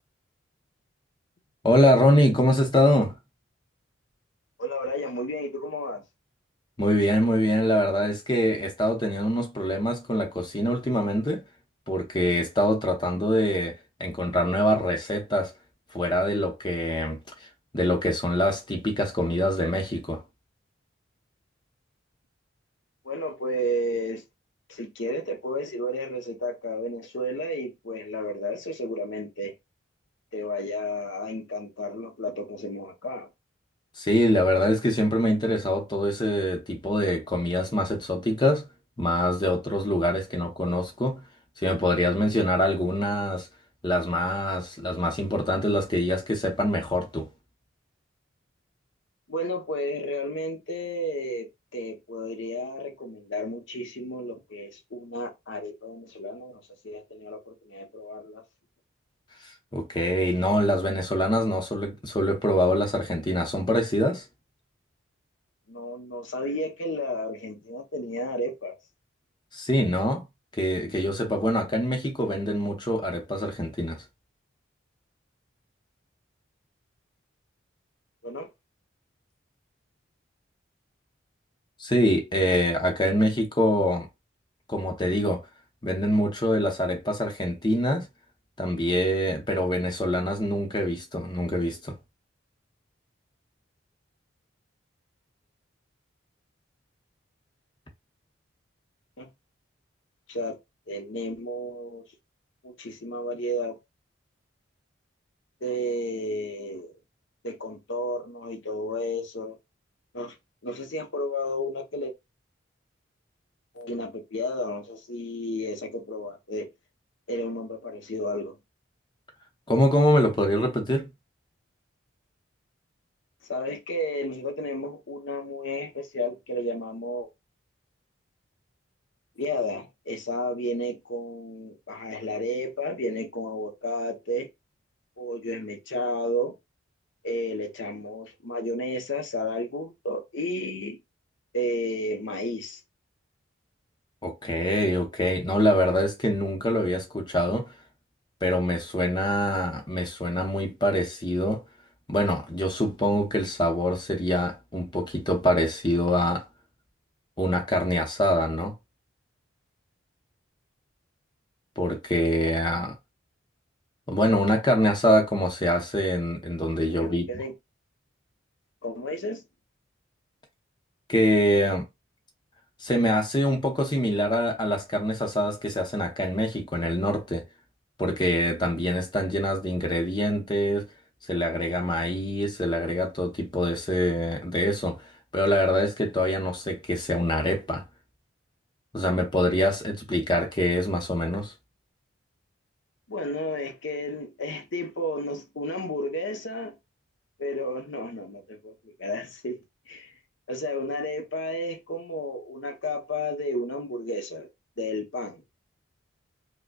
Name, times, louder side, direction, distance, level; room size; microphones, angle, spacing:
voice 1, 1.6-3.1 6.8-11.4 11.9-15.5 15.9-17.2 17.7-20.2 34.0-38.7 39.0-41.2 41.6-43.5 43.8-47.3 59.7-64.2 69.5-70.2 70.6-74.0 81.8-84.1 84.7-85.4 85.8-88.1 88.6-92.0 119.7-121.1 144.2-147.7 148.4-151.6 152.1-156.5 157.4-158.7 161.8-162.9 164.1-167.3 171.1-171.8 172.8-177.4 178.0-180.9 181.3-185.1 185.3-187.8 188.9-191.5, equal, 20° left, 0.7 m, -24 dB
voice 2, 4.6-6.0 23.0-24.2 24.7-29.5 30.3-33.3 49.3-51.5 51.7-58.4 65.7-68.7 78.2-78.5 99.2-99.3 100.3-100.6 100.9-102.0 102.6-103.8 105.6-107.0 107.4-109.6 110.1-110.4 110.6-112.1 113.7-116.7 117.3-118.6 123.5-127.3 129.4-134.5 135.2-136.6 137.2-141.0 141.5-142.8 166.8-167.5 168.8-169.4 193.1-196.8 197.4-199.6 199.9-200.1 200.5-204.5 204.8-205.4, left 1 dB, 70° left, 0.8 m, -32 dB
4.9 x 2.2 x 2.2 m
head